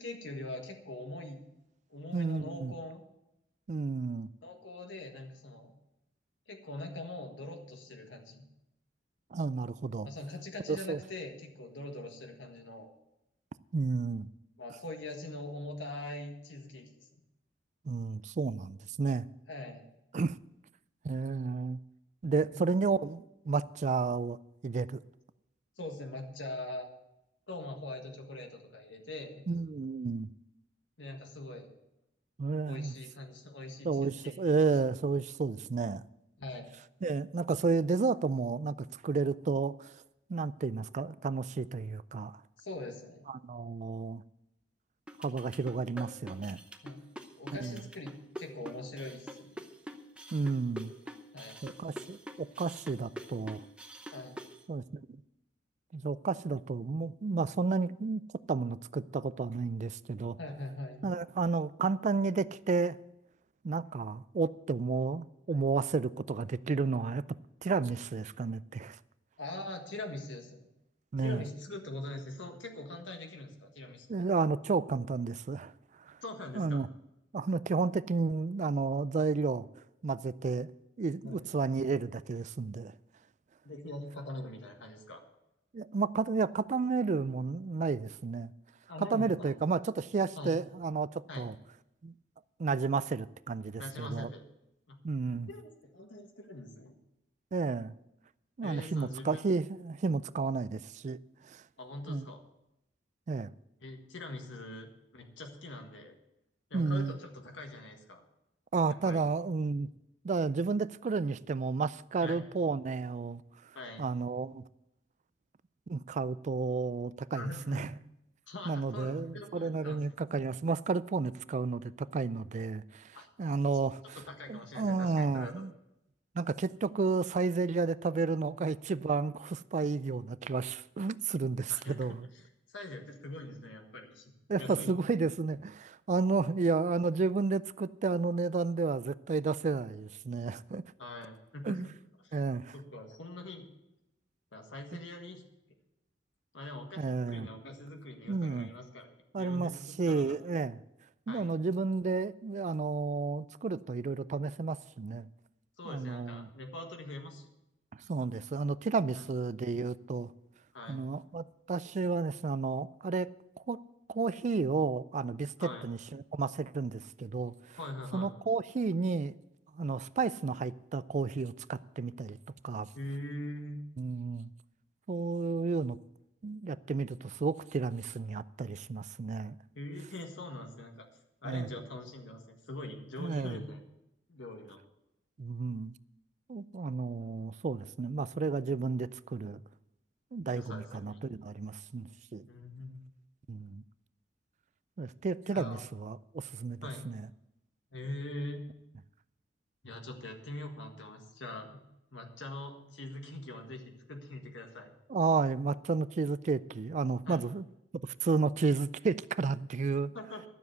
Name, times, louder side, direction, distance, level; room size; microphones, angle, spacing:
voice 1, 0.0-1.4 1.9-3.0 4.4-5.7 6.5-8.5 10.0-12.9 14.6-17.0 19.5-19.8 22.5-22.6 25.8-26.9 27.5-29.4 31.0-31.7 32.6-34.8 36.4-36.7 42.6-43.3 46.8-47.0 47.3-49.5 51.3-51.6 54.1-54.3 60.4-61.1 69.4-70.7 71.2-74.1 76.2-76.8 81.2-81.5 83.6-85.2 88.9-89.5 90.4-90.5 91.3-91.5 93.8-94.4 94.9-95.0 95.5-96.9 98.6-99.5 101.8-102.4 103.8-106.1 106.7-108.2 108.9-109.3 112.2-112.5 113.7-114.0 117.3-118.0 118.5-120.0 123.1-123.3 124.1-125.6 131.7-134.2 134.6-135.2 141.0-141.9 142.2-142.4 142.7-143.7 144.5-145.4 146.5-150.4 151.3-151.5 155.8-157.5 159.1-159.3 160.7-161.0 165.6-165.9 167.8-168.3 172.9-173.8 179.7-181.1 181.4-183.8 184.3-184.8 190.5-191.2 192.5-193.0 195.4-195.8 196.8-197.1 197.9-198.7 199.8-201.8 202.1-204.9 207.3-207.4 210.1-210.4, left 2 dB, 90° left, 1.7 m, -43 dB
voice 2, 2.1-2.7 3.7-4.3 9.3-10.1 10.7-11.0 13.7-14.3 17.9-19.3 20.1-20.4 21.0-21.8 22.2-24.4 24.6-25.0 29.5-30.3 32.4-32.9 33.8-36.0 37.0-38.7 39.0-39.9 40.3-42.3 43.3-44.2 45.2-46.6 47.6-47.8 50.3-50.9 51.6-53.6 54.7-55.0 55.9-58.2 58.5-60.4 61.0-63.0 63.6-67.2 67.6-69.0 71.1-71.4 74.1-75.7 76.5-76.9 77.3-79.7 80.0-80.7 81.0-82.9 85.7-88.5 89.0-91.1 91.4-91.5 92.0-92.1 92.6-94.3 95.0-95.5 97.5-97.9 98.6-101.2 101.5-101.6 102.1-102.3 103.3-103.5 106.7-107.1 108.7-109.9 110.2-113.4 114.0-114.6 115.9-117.9 118.7-123.0 123.4-124.2 124.5-125.7 126.4-132.3 134.5-140.8 141.7-141.9 142.3-142.7 147.0-147.5 148.3-148.7 149.3-149.7 150.0-150.8 151.3-155.3 155.9-156.5 158.1-160.3 160.9-163.3 163.7-163.8 164.1-167.8 168.1-169.4 169.8-172.4 172.6-172.9 174.0-174.5 175.1-176.0 176.4-179.5 181.5-181.7 183.2-183.6 185.4-185.9 186.5-189.6 190.3-192.4 193.5-193.8 195.0-196.8 197.1-197.3 205.1-207.6 208.0-210.1, right 4 dB, 40° right, 0.3 m, -32 dB
sound 1, 45.1-54.6, equal, 5° right, 0.9 m, -45 dB
12.5 x 7.1 x 8.0 m
head